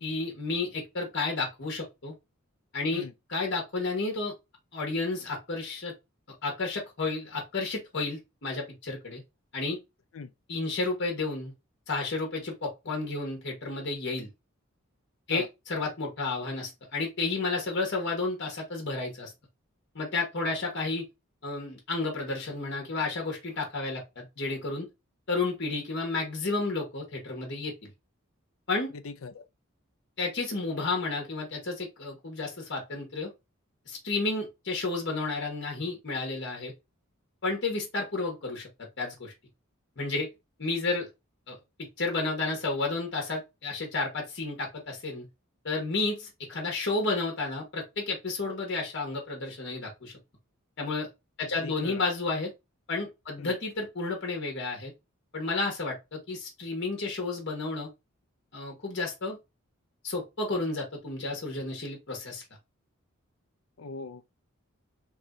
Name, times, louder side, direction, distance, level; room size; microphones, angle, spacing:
voice 1, 0.0-2.1 2.7-4.3 4.7-5.9 6.4-9.2 9.5-9.8 10.5-11.5 11.9-14.3 15.3-19.3 19.9-21.1 21.4-24.9 25.3-27.9 28.7-29.0 30.2-33.3 33.9-36.7 37.4-39.3 40.0-40.3 40.6-41.1 41.5-41.6 42.0-45.3 45.6-50.1 50.8-51.1 51.4-52.5 52.9-54.9 55.3-57.9 58.5-59.4 60.0-62.4, left 3 dB, 55° left, 1.2 m, -31 dB
voice 2, 29.0-29.4 51.6-52.0 53.4-53.6 63.8-64.3, left 4 dB, 70° left, 0.5 m, -40 dB
3.2 x 2.7 x 3.5 m
head